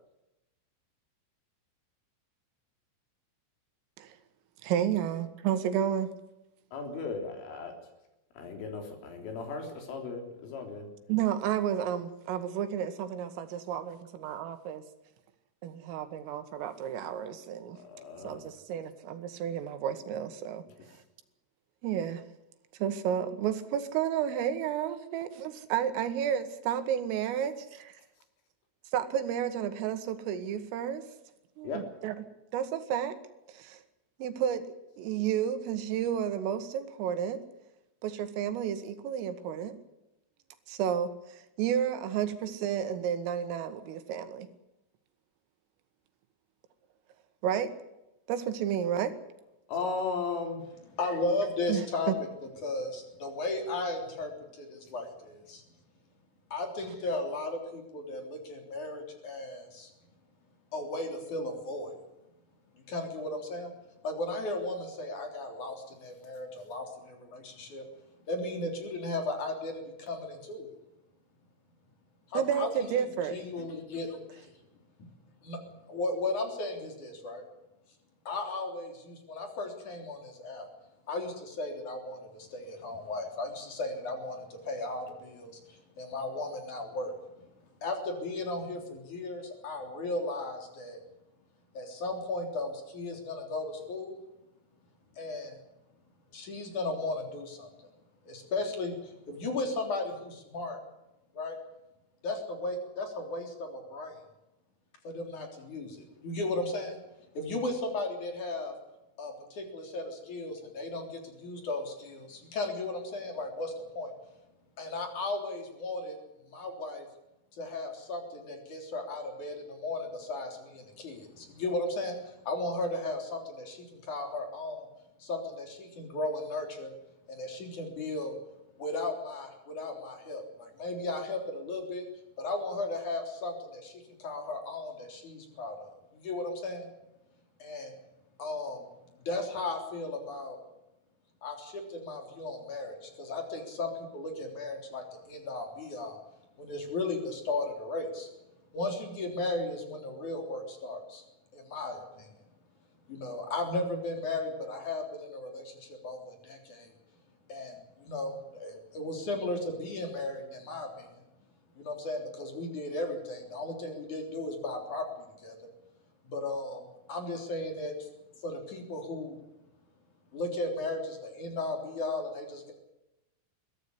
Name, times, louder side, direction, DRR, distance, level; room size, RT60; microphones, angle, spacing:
voice 1, 4.6-6.1 11.1-14.8 15.6-17.8 18.2-21.0 21.8-22.2 22.8-28.0 28.9-31.1 31.6-32.3 32.5-33.2 33.5-33.8 34.2-34.7 35.0-37.4 38.0-39.8 40.7-44.5 47.4-47.7 48.3-49.2 51.7-52.1 72.4-73.4, right 9 dB, 85° right, 10 dB, 4.1 m, -31 dB
voice 2, 6.7-7.7 8.4-10.9 17.7-18.4 31.6-31.8 49.7-50.6, left 4 dB, 75° left, 4 dB, 6.1 m, -36 dB
voice 3, 50.9-52.1 52.6-55.6 56.5-59.9 60.7-62.0 62.7-63.7 64.0-67.8 68.3-70.7 72.3-72.7 73.0-74.5 75.4-75.6 75.9-77.5 78.2-80.7 81.1-87.4 87.8-91.0 91.7-94.2 95.2-95.6 96.3-97.9 98.2-100.8 101.3-101.6 102.2-104.2 105.0-107.0 107.3-108.7 109.2-114.1 114.8-116.2 116.5-117.1 117.5-124.9 125.2-126.9 127.3-128.4 128.8-132.1 132.4-136.9 137.6-137.9 138.4-138.8 139.2-140.6 141.4-146.2 146.6-148.3 148.7-151.2 151.5-152.3 153.1-156.9 157.5-161.2 161.7-165.7 166.2-168.1 168.4-169.4 170.3-172.7, left 2 dB, 40° left, 4 dB, 4.5 m, -35 dB
22.5 x 14.5 x 9.8 m, 0.94 s
omnidirectional pair, 5.8 m